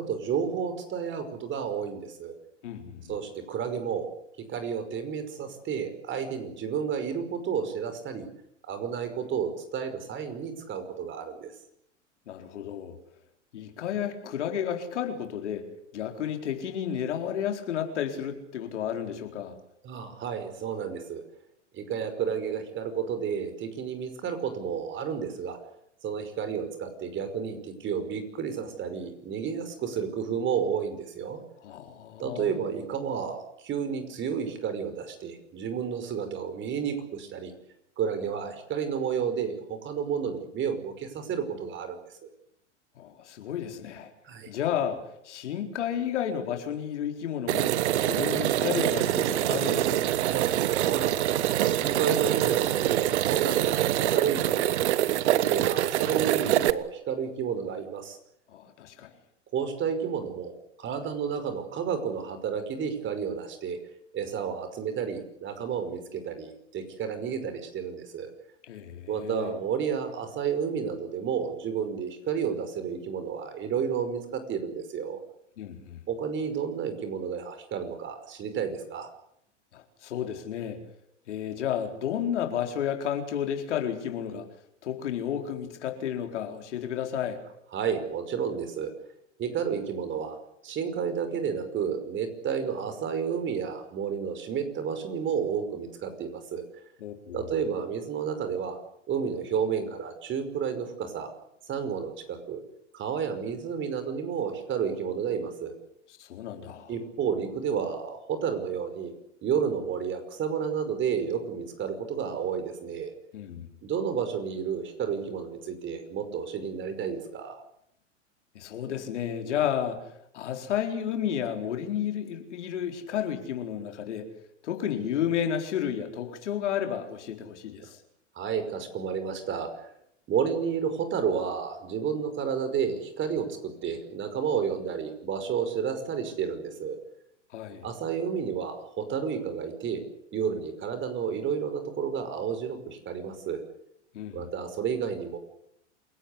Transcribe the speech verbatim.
と情報を伝え合うことが多いんです。うんうん。そしてクラゲも光を点滅させて相手に自分がいることを知らせたり、危ないことを伝えるサインに使うことがあるんです。なるほど。イカやクラゲが光ることで逆に敵に狙われやすくなったりするってことはあるんでしょうか？あはい、そうなんです。イカやクラゲが光ることで敵に見つかることもあるんですが、その光を使って逆に敵をびっくりさせたり逃げやすくする工夫も多いんですよ。例えばイカは急に強い光を出して自分の姿を見えにくくしたり、クラゲは光の模様で他のものに目を向けさせることがあるんです。あーすごいですね。はい。じゃあ、深海以外の場所にいる生き物も同じ光を出すことがあるんでしょうか？深海の中でも光が多いので、例えばサンゴ礁にも光る生き物がいます。ああ、確かに。こうした生き物も体の中の科学の働きで光を出して餌を集めたり仲間を見つけたり敵から逃げたりしてるんです。へまたえ。森や浅い海などでも自分で光を出せる生き物はいろいろ見つかっているんですよ。うんうん。他にどんな生き物が光るのか知りたいですか？そうですね。えーじゃあ、どんな場所や環境で光る生き物が特に多く見つかっているのか教えてください。はい、もちろんです。光る生き物は深海だけでなく熱帯の浅い海や森の湿った場所にも多く見つかっています。おお。例えば水の中では海の表面から中くらいの深さ、サンゴの近く、川や湖などにも光る生き物がいます。そうなんだ。一方、陸ではホタルのように夜の森や草むらなどでよく見つかることが多いですね。うん。どの場所にいる光る生き物についてもっとお知りになりたいですか？そうですね。じゃあ、浅い海や森にいる、いるいる光る生き物の中で、特に有名な種類や特徴があれば教えてほしいです。はい、かしこまりました。森にいるホタルは自分の体で光を作って仲間を呼んだり場所を知らせたりしているんです。はい。浅い海にはホタルイカがいて夜に体のいろいろなところが青白く光ります。うん。またそれ以外にも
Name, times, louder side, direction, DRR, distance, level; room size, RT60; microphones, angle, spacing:
voice 1, 0.0-2.3 3.1-4.1 4.5-8.3 8.7-11.5 19.8-21.2 21.7-25.6 26.0-31.4 32.2-37.5 38.0-42.3 44.2-44.5 50.3-50.5 50.8-51.1 51.7-54.9 55.3-58.2 59.5-60.5 60.8-63.8 64.1-68.3 69.1-75.2 76.1-79.1 87.7-88.9 89.4-90.4 90.6-96.6 97.3-98.8 99.1-101.3 101.7-102.6 102.9-105.7 106.9-109.1 109.4-113.1 113.8-117.6 127.8-127.9 128.3-129.9 130.3-137.0 137.8-140.0 140.3-143.6 144.3-145.4, right 7 dB, 30° right, 9 dB, 5.4 m, -31 dB
voice 2, 2.6-3.1 12.3-13.0 13.5-15.7 15.9-19.6 31.6-32.5 43.0-44.1 44.5-50.2 58.5-59.2 68.6-69.5 75.6-76.0 79.7-80.8 81.3-84.5 84.8-87.4 97.0-97.4 106.2-106.9 113.3-113.7 118.5-120.1 120.3-124.3 124.6-128.0 137.5-137.9 144.1-144.5, left 9 dB, 70° left, 4 dB, 4.4 m, -32 dB
sound 1, 47.5-56.7, right 13 dB, 65° right, 1.4 m, -25 dB
28.0 x 17.5 x 8.4 m, 0.76 s
hypercardioid pair, 100°, 36 cm